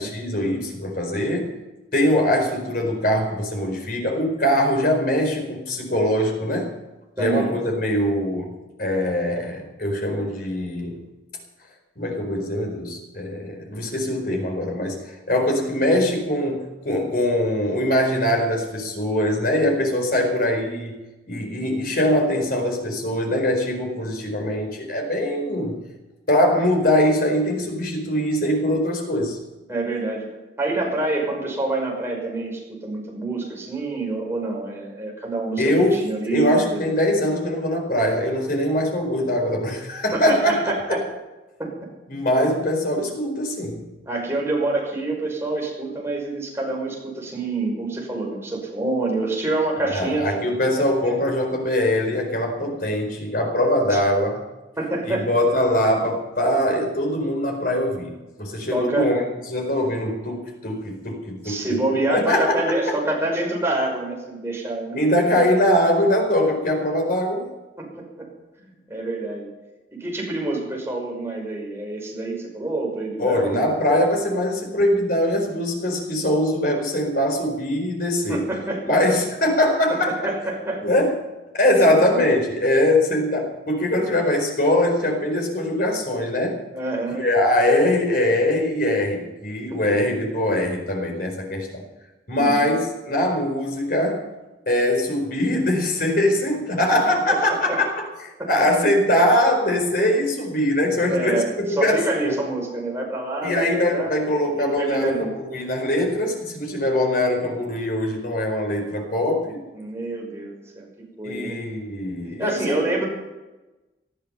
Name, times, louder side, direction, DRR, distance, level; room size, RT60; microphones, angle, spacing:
voice 1, 0.0-1.5 1.9-6.7 7.2-11.0 12.0-20.9 21.3-25.8 26.3-29.4 35.6-36.0 36.3-41.0 42.1-43.9 49.9-54.4 55.0-59.2 59.5-62.6 64.9-67.5 73.2-78.4 78.9-80.3 80.8-81.1 81.5-86.6 87.2-91.8 92.3-94.2 94.7-98.0 98.5-102.4 103.4-109.6 111.2-112.9, left 1 dB, 55° left, 2 dB, 4.6 m, -22 dB
voice 2, 7.2-7.5 29.7-30.2 30.6-36.9 40.1-41.0 41.6-41.7 44.1-50.3 50.8-51.1 53.9-54.0 54.8-55.3 58.7-59.1 61.4-65.0 67.8-68.3 68.6-69.5 70.0-74.0 78.3-78.8 80.2-80.8 81.8-81.9 86.7-87.3 92.3-92.7 97.3-97.4 97.7-97.8 98.4-98.5 101.0-103.7 103.9-105.3 109.7-110.9 111.2-111.6 112.4-113.1, right 2 dB, 15° right, -1 dB, 5.7 m, -27 dB
19.0 x 12.5 x 5.6 m, 1.1 s
head